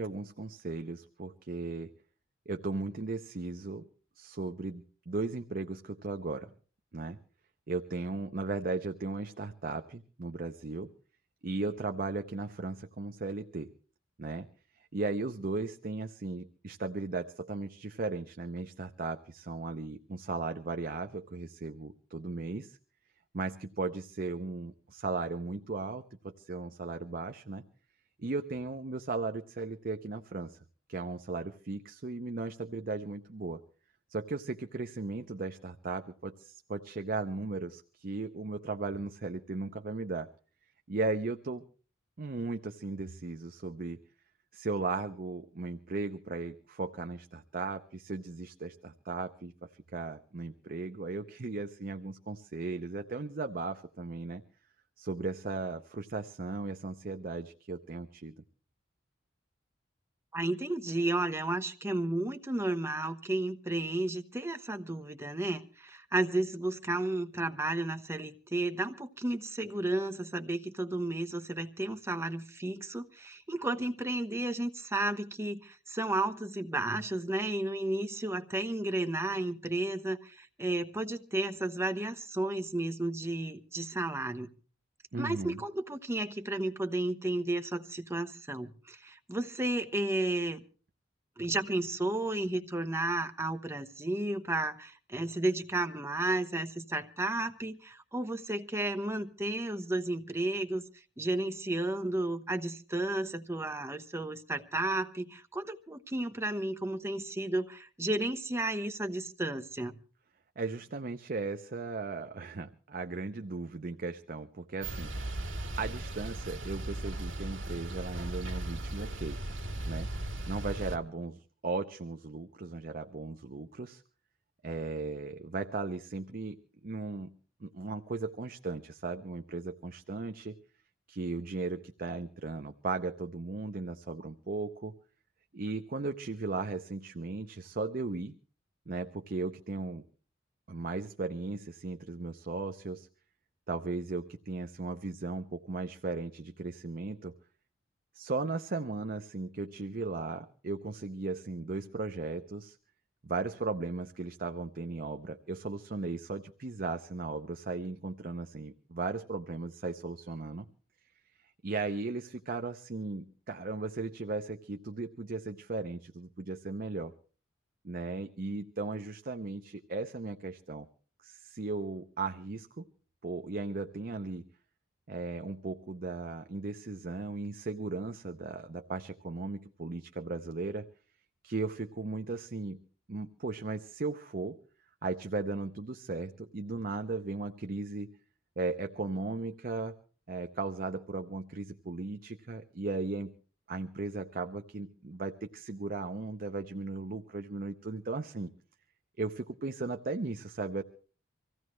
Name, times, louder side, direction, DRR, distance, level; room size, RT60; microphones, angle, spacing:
voice 1, 0.0-1.9 2.5-3.9 4.2-6.5 6.9-7.2 7.7-10.9 11.4-13.7 14.2-14.5 14.9-22.8 23.3-27.6 28.2-30.6 30.9-33.6 34.1-40.3 40.9-41.6 42.2-44.0 44.5-54.4 55.0-58.3 85.1-85.6 110.6-115.1 115.8-119.4 119.8-120.1 120.5-124.0 124.6-126.6 126.8-127.3 127.6-130.5 131.1-134.9 135.5-138.3 138.9-140.1 140.7-143.1 143.7-147.4 148.1-152.8 153.2-160.7 161.6-167.1 167.8-170.9 171.2-172.9 173.2-174.4 175.1-180.9 181.4-182.8 183.1-184.6 185.0-188.1 188.6-190.0 190.3-193.3 193.7-198.5 199.2-200.8, right 3 dB, 50° right, 7 dB, 0.7 m, -36 dB
voice 2, 60.3-84.5 85.2-90.6 91.4-100.8 101.2-110.0, right 2 dB, 15° right, 7 dB, 0.9 m, -33 dB
sound 1, 114.8-121.0, right 1 dB, 80° right, 1.8 m, -37 dB
25.0 x 16.0 x 3.2 m, 0.39 s
head